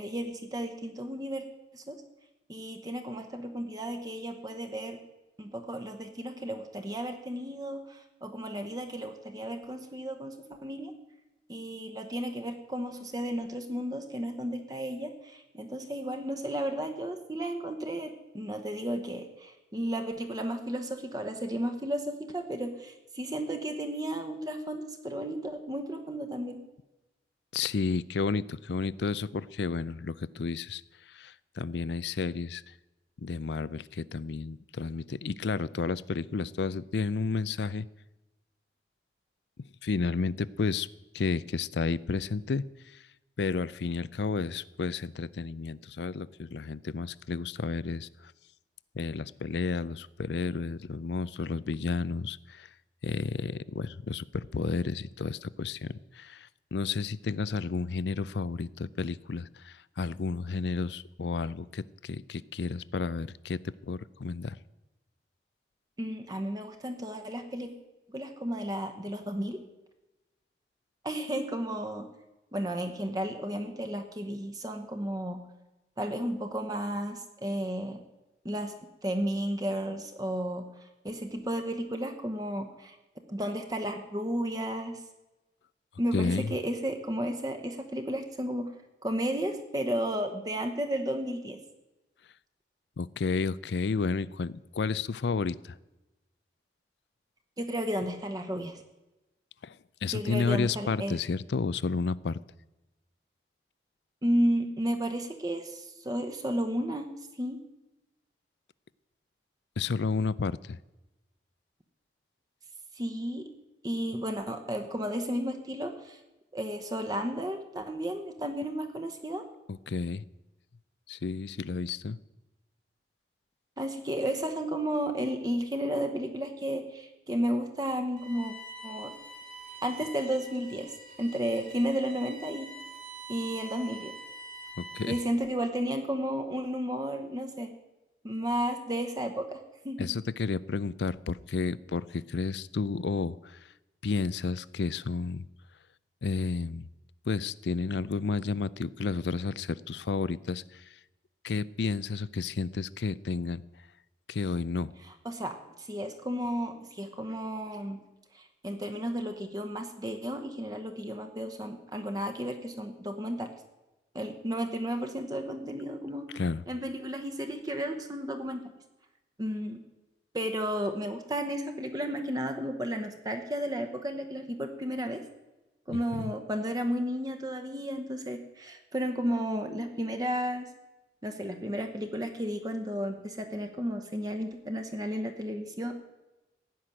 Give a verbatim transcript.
ella visita distintos universos y tiene como esta profundidad de que ella puede ver un poco los destinos que le gustaría haber tenido o como la vida que le gustaría haber construido con su familia y lo tiene que ver cómo sucede en otros mundos que no es donde está ella. Entonces igual, no sé, la verdad yo sí la encontré, no te digo que la película más filosófica o la serie más filosófica, pero sí siento que tenía un trasfondo súper bonito, muy profundo también. Sí, qué bonito, qué bonito eso porque, bueno, lo que tú dices, también hay series de Marvel que también transmiten, y claro, todas las películas, todas tienen un mensaje finalmente pues que, que está ahí presente, pero al fin y al cabo es pues entretenimiento, ¿sabes? Lo que la gente más le gusta ver es eh, las peleas, los superhéroes, los monstruos, los villanos, eh, bueno, los superpoderes y toda esta cuestión. No sé si tengas algún género favorito de películas, algunos géneros o algo que, que, que quieras para ver qué te puedo recomendar. Mm, a mí me gustan todas las películas como de, la, de los dos mil como, bueno, en general, obviamente las que vi son como tal vez un poco más eh, las de Mean Girls o ese tipo de películas como ¿Dónde están las rubias? Ok, Me parece que ese, como esa, esas películas que son como comedias, pero de antes del dos mil diez. ok, ok, bueno, ¿y cuál, cuál es tu favorita? Yo creo que ¿Dónde están las rubias? Eso Yo creo tiene que ¿Dónde varias están, partes, eh, ¿cierto? ¿O solo una parte? mm, me parece que es so- solo una, sí. Es solo una parte. Sí, y bueno, eh, como de ese mismo estilo, eh, Solander también, también es más conocida. Ok, sí, sí la he visto. Así que esas son como el, el género de películas que, que me gusta a mí como, como antes del dos mil diez, entre fines de los noventa y, y el dos mil diez. Ok, Que siento que igual tenían como un humor, no sé, más de esa época. eso te quería preguntar, ¿por qué, por qué crees tú o piensas que son, eh, pues tienen algo más llamativo que las otras al ser tus favoritas? ¿Qué piensas o qué sientes que tengan que hoy no? O sea, si es como, si es como, en términos de lo que yo más veo, en general lo que yo más veo son algo nada que ver, que son documentales. El noventa y nueve por ciento del contenido como Claro, en películas y series que veo son documentales. Mm, pero me gustan esas películas más que nada como por la nostalgia de la época en la que las vi por primera vez, ujú, como cuando era muy niña todavía, entonces fueron como las primeras, no sé, las primeras películas que vi cuando empecé a tener como señal internacional en la televisión.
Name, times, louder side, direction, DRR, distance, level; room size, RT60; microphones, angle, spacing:
voice 1, 0.0-1.4 1.7-2.0 2.5-5.0 5.4-10.9 11.5-26.6 66.0-67.7 68.1-69.6 71.0-72.1 72.5-75.4 76.0-78.0 78.4-78.7 79.0-80.7 81.0-83.0 83.3-85.0 86.0-88.7 89.0-91.6 97.6-98.8 100.1-101.2 104.2-107.1 107.4-107.6 112.9-113.5 113.8-116.2 116.5-119.4 123.8-128.5 128.8-129.1 129.8-132.7 133.3-134.1 135.1-137.7 138.2-140.1 155.2-158.0 158.3-163.5 164.1-168.7 169.4-169.8 170.3-175.2 175.9-180.7 181.2-185.9, equal, 20° right, 6 dB, 1.0 m, -33 dB
voice 2, 27.5-30.8 31.1-32.7 33.2-37.9 39.8-40.9 41.1-43.0 43.4-48.1 48.9-52.7 53.0-64.6 86.1-86.5 93.0-95.8 99.6-99.8 100.0-102.4 109.8-110.8 119.7-120.2 121.1-122.2 134.8-135.2 140.0-143.6 144.0-145.4 146.2-146.9 147.3-150.8 151.4-153.6 154.3-154.9 166.3-166.6 176.1-176.3, left 4 dB, 75° left, 19 dB, 0.5 m, -32 dB
Bowed string instrument, 128.2-135.4, right 2 dB, 50° right, 3.5 m, -45 dB
16.0 x 6.0 x 9.9 m, 1.0 s
head